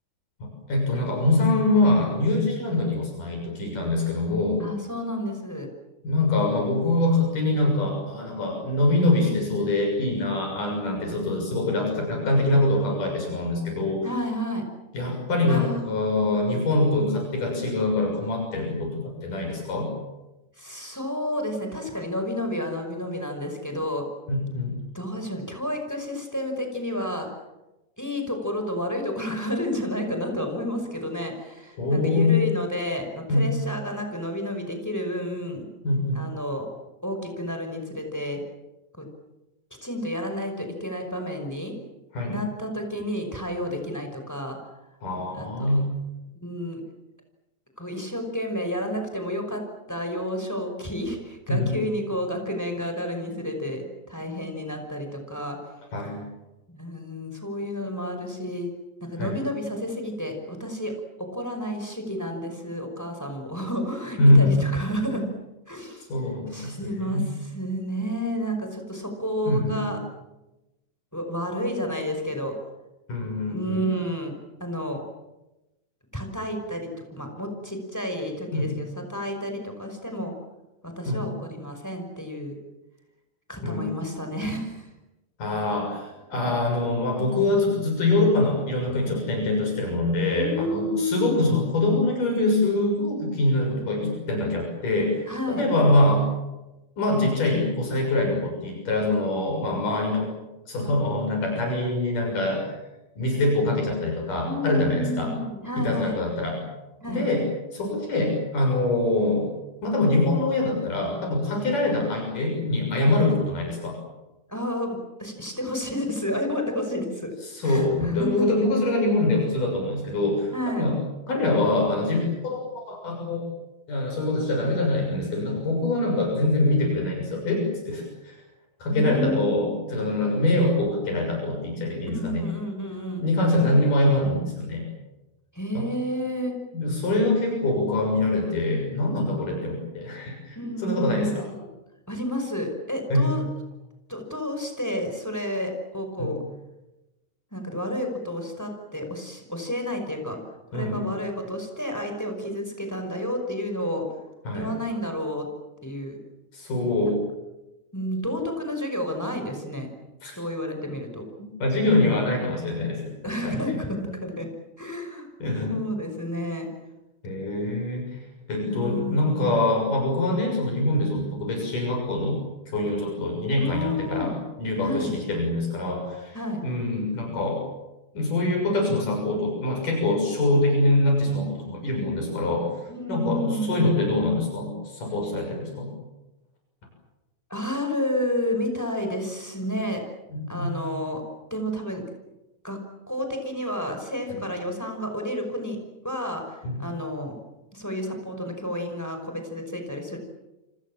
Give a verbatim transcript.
あえっと、なんか、小野さんはニュージーランドにお住まいと聞いたんですけども、あ、そうなんです。なんか、まあ、僕は勝手になんか、あ、なんか、のびのびしてそうでいいな、あ、なんて、ちょっとすごく楽、楽観的なことを考えてしまうんですけど、はいはい。やっぱりなんあ、か、日本と勝手が違うから困ってるところとかってないですか？そうですね。確かに伸び伸びは伸び伸びなんですけど、うんうん。どうでしょうね。教育システム的には、いいところと悪いところがあるんじゃないかなとは思いますけどね。おなんか緩いお。ので、まあ、プレッシャーがなく伸び伸びできる分、うんうん。あの、大きくなるにつれて、こう、きちんとやらないといけない場面にはい。なった時に対応できないとか、あと、あうん、こう一生懸命やらなくてもよかった幼少期 あ。が急うん。にこう学年が上がるにつれて大変になったりとか、はい。うん、そういうのもあるし、なんか伸びはい。伸びさせすぎて、私怒らない主義なんです、お母さんもういたりとか ん。そうですしまね。すね。なんかちょっとそうん。こがわ悪いじゃないですけど、うんうんううん。ん、あの、叩いたりとか、まあ、もうちっちゃい時ですけど、うん。叩いたりとかしても、私はうん。怒りませんっていう方もいうん。ましたね。ああ、あの、まあ、僕はずっとずっとヨーロッパのいろんな国ちょっと転々としてるもんうで、あの、すごくそのーん。子供の教育ですごく気になることが一点だけあって、はい。例えばまあ、まあちっちゃいごさいくらいの子って言ったら、その、まあ周りの、その、なんか他人になんか水鉄砲かけちゃったりとか、あるじゃうんうんないですか。うん。いたずらっはいはい。子だったら。はいはい。で、そこで、あのまあ多分日本の親だったら、多分かけられた相手に謝るってことないですか？ああ、ししてほしいです。謝ってほしいです。そう。で、僕、僕はそれが日本で普通だと思うんですけど、多はい。分、彼らは、あの、自分の子供は、あの、あのそういうことしちゃダメじゃないって言うんですけど、なんか僕はなんか全然見てくれないんですよ。えっつって、かうけられたーん。子、てか、なんか迷惑をかけられた子って言っちゃいいですかね。うんうんうんうん。に関しては何にも謝らないんですよね。へあ、え。でそれが結構僕は見られて、何なんだこれって思って。うんうそんなことないですか？んうん。あります。え、どう、ど、どうしてそれをこう、なんか悪いことをしたっておし教えないっていうか、これがうん。悪いことをして相手を傷つけたんだよっていうのをはい。言わないんだろうっていう、な、そう。うん、道徳の授業がないですね。そう言われてみると。まあ、授業にはないかもしれないです。確かに。なんか、なんかね、そうですね。えええっうと、なんん。か、まあ、僕はね、その日本でその特別支援学校の教員をちょっとにねんかんやってからあ留あ、学はい、してきてるもんですから、はい。うん、なんか、そういう子たちのサポート、まあ、結構衝動的になってしまう子とかもいるもんですから、うなんか、ん。そういうのってどうなんですか？サポートされてるんですか？あるみたいですね。あの、でも多分、学校的には政府から予算が下りる子には、うんあの、そういうサポートの教員が個別でついたりする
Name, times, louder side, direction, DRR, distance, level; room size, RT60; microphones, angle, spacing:
voice 1, 0.7-4.6 6.0-14.1 14.9-19.9 24.3-24.7 31.8-32.4 33.3-33.5 35.8-36.2 42.1-42.4 45.0-45.9 51.5-51.8 55.9-56.2 59.2-59.3 64.2-64.6 66.1-67.3 69.5-70.0 73.1-73.9 78.5-78.7 81.1-81.3 83.6-83.9 85.4-96.3 97.0-100.3 100.7-102.8 103.2-105.3 105.8-106.6 107.1-107.5 107.7-109.5 109.8-114.0 117.4-120.9 121.3-122.6 122.9-123.5 123.9-128.4 128.8-132.4 133.2-134.8 135.7-135.9 136.7-141.4 143.1-143.3 146.2-146.3 150.7-151.1 154.4-154.7 156.5-157.2 160.2-160.3 161.6-163.6 165.4-165.7 167.2-168.2 168.5-172.4 172.7-177.6 178.1-182.7 183.1-185.9 190.3-190.8 194.3-194.4 196.6-196.7, left 2 dB, 80° left, 1 dB, 8.2 m, -24 dB
voice 2, 4.6-5.7 14.0-14.7 15.5-15.9 20.6-24.0 24.9-27.3 28.0-35.7 36.1-36.7 37.0-38.4 39.0-39.1 39.8-41.7 42.3-44.6 45.3-45.9 46.4-46.8 47.8-49.6 49.9-55.6 56.7-58.7 59.0-60.9 61.2-65.3 65.7-66.0 66.5-70.0 71.1-72.5 73.5-74.3 74.6-75.0 76.1-80.3 80.8-82.5 83.5-84.9 86.3-86.5 90.4-91.5 95.3-95.6 104.5-106.2 107.0-107.2 113.2-113.4 114.5-117.3 117.6-118.4 120.5-120.9 128.9-129.7 132.1-133.2 135.5-136.5 140.6-141.7 142.1-143.4 144.1-146.4 147.5-150.4 150.7-154.0 154.5-155.5 155.8-156.2 157.9-159.9 160.4-161.3 163.2-164.5 164.8-165.3 165.7-166.7 168.6-169.6 173.6-174.3 174.8-175.1 176.3-176.6 182.9-184.0 187.5-190.0 190.5-191.2 191.5-192.0 192.6-192.8 193.1-195.8 196.0-197.3 197.7-200.2, equal, 5° left, 4 dB, 5.6 m, -30 dB
29.0 x 26.0 x 7.5 m, 1.0 s
omnidirectional pair, 3.7 m